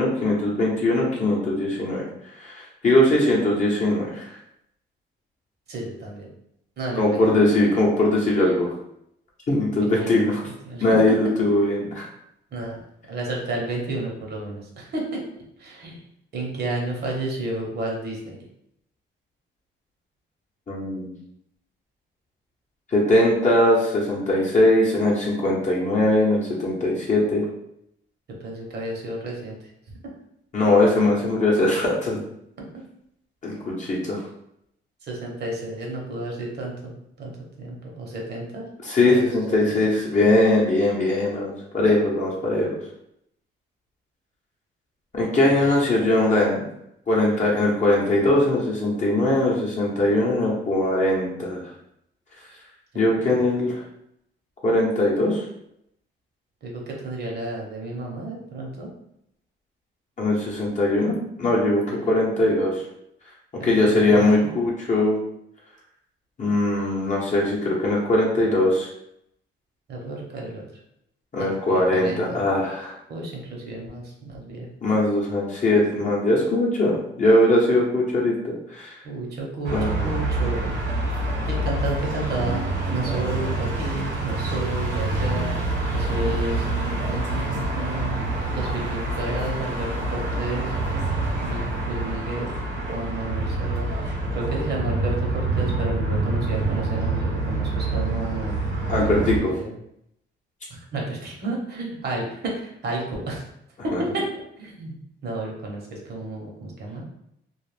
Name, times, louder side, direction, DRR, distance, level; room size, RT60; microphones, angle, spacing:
voice 1, 0.0-2.0 2.3-4.4 6.9-8.7 9.5-10.4 10.8-12.0 20.7-21.1 22.9-27.5 30.5-32.2 33.4-34.2 38.8-42.7 45.1-46.6 47.1-51.6 52.9-53.8 54.6-55.4 60.2-62.8 63.6-65.2 66.4-68.9 71.3-72.9 74.8-79.0 79.7-80.1 98.9-99.5 103.9-104.0, left 1 dB, 40° left, -4 dB, 0.8 m, -21 dB
voice 2, 5.7-6.3 6.8-7.4 9.7-11.1 12.5-12.8 13.1-15.2 15.6-16.0 16.3-18.4 28.3-29.5 32.7-32.8 35.0-37.3 37.6-38.7 39.1-40.3 52.9-53.5 56.6-58.9 61.9-62.0 63.6-64.5 69.9-70.6 71.4-72.4 73.1-74.7 79.0-80.7 81.4-82.6 82.9-85.5 85.9-86.6 87.1-88.2 88.5-90.7 91.4-92.6 92.9-99.2 99.6-99.7 100.7-103.5 103.8-104.3 104.6-107.0, right 2 dB, 55° right, -1 dB, 0.9 m, -32 dB
sound 1, 79.6-99.4, right 2 dB, 85° right, 0.8 m, -26 dB
2.3 x 2.1 x 3.2 m, 0.77 s
cardioid pair, 90°, 20 cm